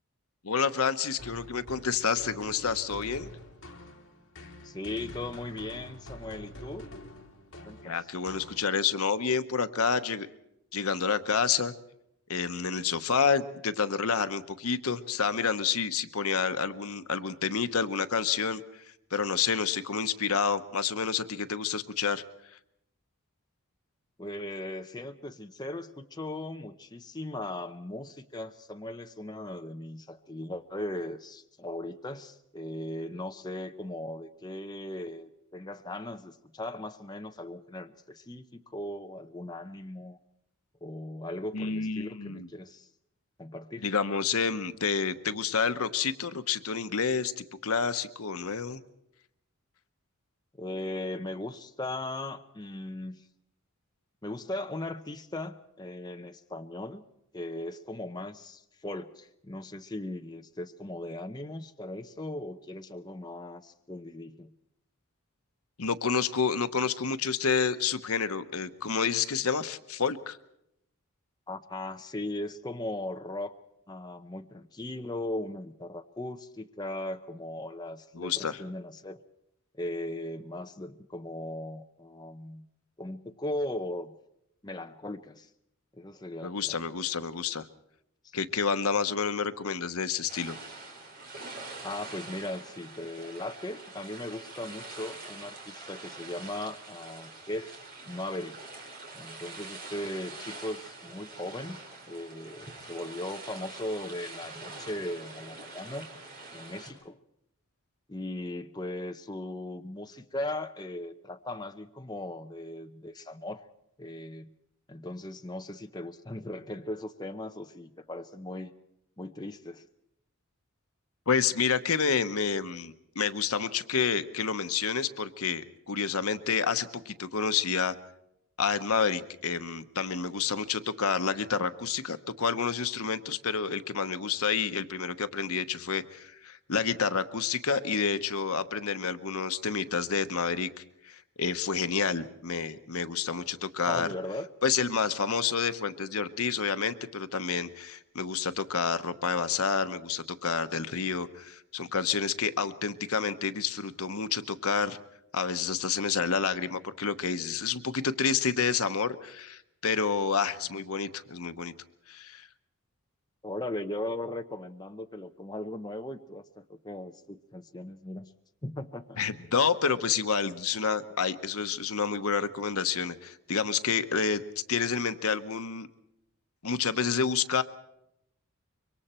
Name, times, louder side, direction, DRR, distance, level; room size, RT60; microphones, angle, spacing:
voice 1, 0.4-3.3 7.8-10.3 10.7-11.7 12.3-18.6 19.1-22.2 41.5-42.5 43.8-48.8 65.8-70.4 78.1-78.6 86.4-87.7 88.3-90.6 121.3-128.0 128.6-140.7 141.0-144.1 144.6-155.0 155.3-161.7 162.1-162.5 169.2-174.4 174.7-175.9 176.6-177.6, left 6 dB, 85° left, 11 dB, 1.0 m, -29 dB
sound 1, 1.2-9.0, left 1 dB, 60° left, 3.3 m, -46 dB
voice 2, 4.6-6.9 7.6-8.0 24.2-40.2 40.8-42.9 43.4-43.9 50.6-53.2 54.2-57.0 57.3-64.5 71.5-73.5 73.9-79.2 79.8-82.7 83.0-84.1 84.6-85.5 85.9-86.8 88.2-88.3 91.8-97.8 98.1-98.6 99.1-101.8 102.1-106.2 106.5-107.2 108.1-113.6 114.0-114.5 114.9-118.7 119.2-119.8 143.9-144.5 160.7-160.8 163.4-168.3 168.6-169.2, left 1 dB, 20° left, 6 dB, 0.7 m, -38 dB
sound 2, 90.3-106.9, right 3 dB, 40° right, 4.1 m, -45 dB
25.5 x 23.5 x 4.4 m, 0.77 s
head